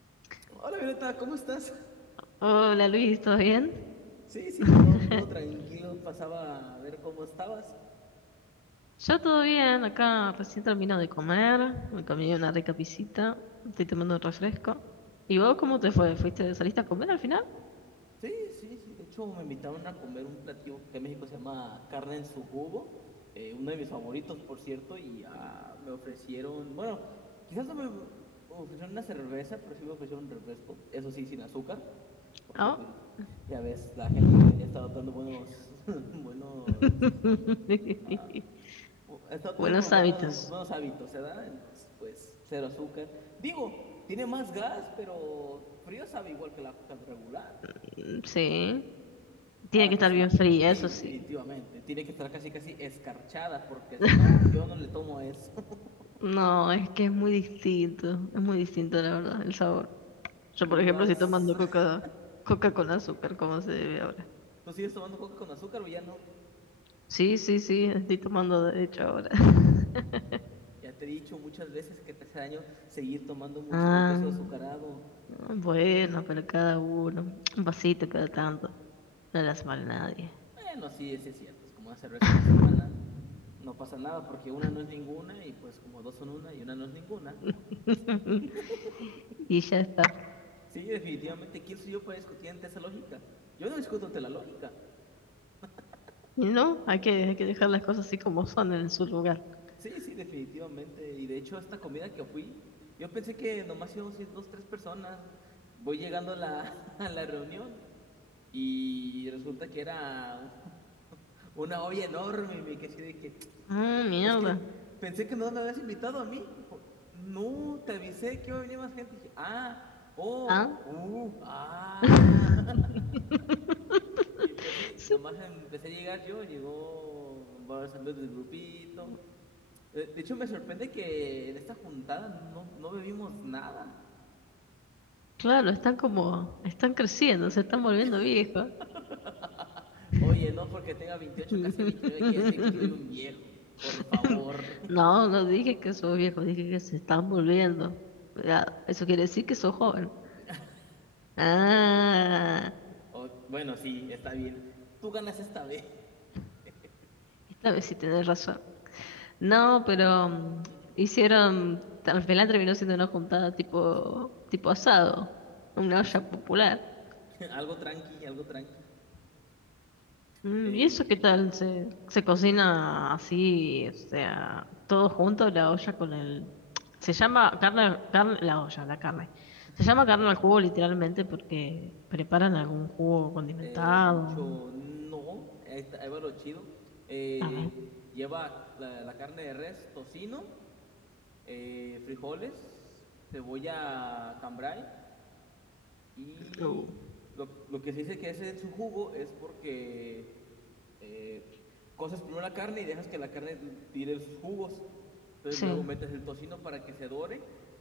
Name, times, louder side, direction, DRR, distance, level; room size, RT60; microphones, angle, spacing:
voice 1, 0.5-1.8 4.3-7.7 18.2-22.9 23.4-27.0 27.5-28.1 28.5-31.8 32.5-32.9 33.5-36.9 38.0-38.4 39.1-43.8 44.1-47.6 49.7-50.2 50.7-55.5 60.7-61.1 61.5-61.8 64.7-66.2 70.8-75.0 80.6-82.9 83.6-87.4 88.4-88.9 90.7-93.2 93.6-94.7 99.8-102.6 103.0-105.3 105.8-107.8 108.5-110.5 111.4-113.3 114.2-114.6 115.0-116.8 117.1-119.8 120.2-120.6 120.8-122.8 124.4-129.1 129.9-133.9 138.0-138.3 138.9-143.4 143.8-144.9 150.4-150.9 153.1-154.6 155.0-155.9 160.7-160.9 166.0-166.6 167.4-168.9 170.6-171.0 179.7-179.8 183.6-186.7 187.1-187.7 188.1-190.5 191.5-192.8 193.3-194.9 196.2-196.9 197.4-200.3 201.0-201.4 202.0-204.8 205.4-207.4, equal, 20° right, 4 dB, 1.7 m, -40 dB
voice 2, 2.4-3.8 4.6-5.2 9.0-13.3 13.8-14.8 15.3-17.4 32.5-32.8 34.0-34.5 36.7-38.2 38.7-38.8 39.6-40.3 48.0-48.8 49.7-50.9 54.0-54.6 56.2-59.9 60.6-62.0 62.5-64.1 67.1-69.9 70.1-70.2 73.7-74.5 75.3-78.6 79.3-80.3 82.2-82.8 84.6-84.8 87.4-88.4 89.5-90.1 96.4-99.4 113.7-114.6 120.5-120.8 122.0-122.9 123.1-123.6 123.9-125.2 129.0-129.2 135.4-138.7 140.1-140.5 141.5-141.9 142.2-143.0 143.8-144.4 144.9-148.0 148.4-150.1 151.4-152.7 156.3-156.4 157.6-158.6 158.9-160.7 161.0-161.8 162.0-164.3 164.6-165.3 165.8-166.8 170.4-174.6 174.9-176.5 177.0-184.6 187.4-187.7 196.6-196.9 205.5-205.9, left 5 dB, 90° left, 15 dB, 0.5 m, -25 dB
28.5 x 16.5 x 9.1 m, 2.5 s
head